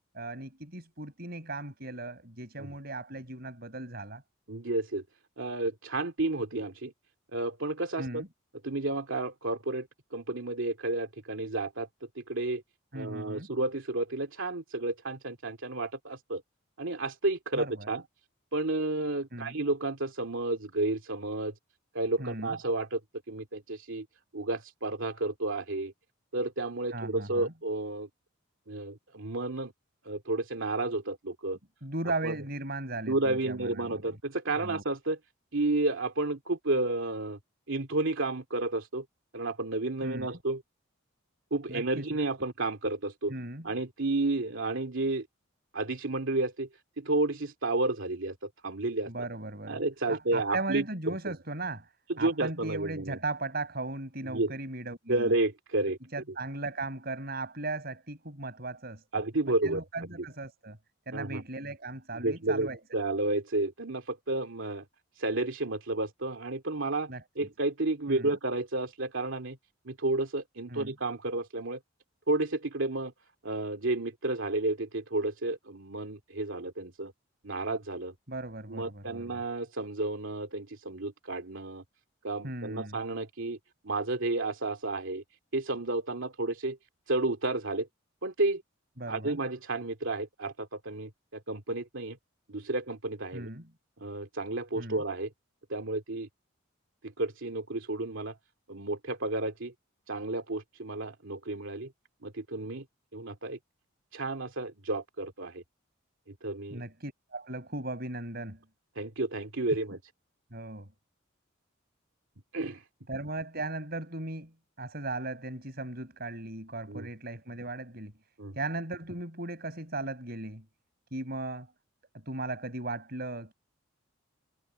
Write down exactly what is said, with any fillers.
आणि किती स्फूर्तीने काम केलं, हं. ज्याच्यामुळे आपल्या जीवनात बदल झाला? Yes, yes. अ, छान टीम होती आमची. अ, पण कसं असतं, हं. तुम्ही जेव्हा कार कॉर्पोरेट कंपनीमध्ये एखाद्या ठिकाणी जातात, तर तिकडे अ, हं, हं, हं. सुरुवाती-सुरुवातीला छान सगळं छान-छान, छान-छान वाटत असतं आणि असतंही खरं तर बरोबर. छान. पण अ, हं. काही लोकांचा समज, गैरसमज, काही लोकांना हं. असं वाटत होतं, की मी त्यांच्याशी उगाच स्पर्धा करतो आहे. तर त्यामुळे हां, हां, थोडंसं हां. अ, अ, मन अ, थोडेसे नाराज होतात लोकं. दुरावे आपण निर्माण झाले दुरावी तुमच्या निर्माण होतात. मनामध्ये. त्याचं कारण हं. असं असतं, की आपण खूप अ, इंथोनी काम करत असतो. कारण आपण नवीन-नवीन हं. असतो. खूप नक्कीच, एनर्जीने नक्कीच. आपण काम करत असतो हं. आणि ती आणि जी आधीची मंडळी असते, ती थोडीशी स्थावर झालेली असतात, थांबलेली असतात. बरोबर, बरोबर. अरे आ चालतंय आपल्यामध्ये आपली तो जोश कंपनी. असतो ना, तो जोश आपण असतो ते एवढे नवीन-नवीन. झटापटा खाऊन ती येस. नोकरी मिळवली. करेक्ट, तर करेक्ट, तिच्यात करेक्ट. चांगलं काम करणं आपल्यासाठी खूप महत्त्वाचं असतं. अगदी पण त्या बरोबर. लोकांचं अगदी. कसं असतं, त्यांना हां, हां. भेटलेलं आहे काम चालू आहे, भेटलेलं चालवायचं आहे. चालवायचंय. त्यांना फक्त म सॅलरीशी मतलब असतं आणि पण मला एक नक्कीच. काहीतरी एक वेगळं हं, करायचं असल्या कारणाने मी थोडंसं इंथोनी हं. काम करत असल्यामुळे थोडेसे तिकडे मग अ, जे मित्र झालेले होते ते थोडंसे मन हे झालं त्यांचं, नाराज झालं. बरोबर, मग बरोबर, बरोबर. त्यांना समजवणं, त्यांची समजूत काढणं, का त्यांना हं. सांगणं, की माझं ध्येय असं-असं आहे. हे समजावताना थोडेसे चढ-उतार झालेत. पण ते आजही बरोबर. माझे छान मित्र आहेत. अर्थात आता मी त्या कंपनीत नाहीये. दुसऱ्या कंपनीत आहे मी. हं, अ, चांगल्या हं. पोस्टवर आहे. त्यामुळे ती तिकडची नोकरी सोडून मला मोठ्या पगाराची, चांगल्या पोस्टची मला नोकरी मिळाली. मग तिथून मी येऊन आता एक छान असा जॉब करतो आहे. इथं मी नक्कीच आपलं खूप अभिनंदन. Thank you, thank you very much. हो. तर मग त्यानंतर तुम्ही असं झालं, त्यांची समजूत काढली, हं, कॉर्पोरेट लाईफमध्ये वाढत गेली. हं. त्यानंतर तुम्ही पुढे कसे चालत गेले? की मग तुम्हाला कधी वाटलं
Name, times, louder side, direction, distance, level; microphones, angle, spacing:
voice 1, 0.1-4.2 8.0-8.3 12.9-13.5 17.5-17.9 19.3-19.6 22.2-22.6 26.9-27.5 31.8-34.0 34.6-34.8 40.0-40.4 41.7-42.2 43.3-43.7 49.1-49.8 50.1-51.9 52.2-55.3 56.1-59.0 59.6-60.8 61.1-62.8 67.1-67.2 68.1-68.4 70.7-70.9 78.3-79.4 82.4-83.0 89.0-89.4 93.3-93.7 94.8-95.0 106.7-108.6 110.5-110.9 113.1-114.5 114.8-118.1 118.5-120.7 121.1-121.7 122.3-123.5, right 2 dB, 50° right, 7.7 m, -37 dB
voice 2, 4.5-5.0 5.4-6.9 7.3-8.2 8.6-11.9 12.2-12.6 12.9-16.4 16.8-18.0 18.5-21.5 21.9-23.0 23.3-24.1 24.3-25.9 26.3-28.1 28.7-29.7 30.1-31.6 32.2-32.4 33.1-35.2 35.5-37.4 37.7-39.0 39.3-40.6 41.5-43.3 43.6-45.3 45.7-46.7 47.0-49.1 49.7-51.3 52.1-53.2 54.2-54.5 55.1-56.0 59.1-59.8 61.1-61.4 62.2-64.8 65.2-69.6 69.9-71.8 72.3-73.1 73.4-77.1 77.4-78.1 78.7-81.8 82.2-83.6 83.8-85.2 85.5-86.8 87.1-87.9 88.2-88.6 89.1-92.2 92.5-93.5 94.0-95.3 95.7-96.3 97.0-98.4 98.7-99.7 100.1-101.9 102.2-102.8 103.1-103.6 104.1-105.6 106.4-106.8 109.0-110.0 112.5-112.8 116.9-117.1 118.4-118.5, right 2 dB, 70° right, 2.4 m, -31 dB
head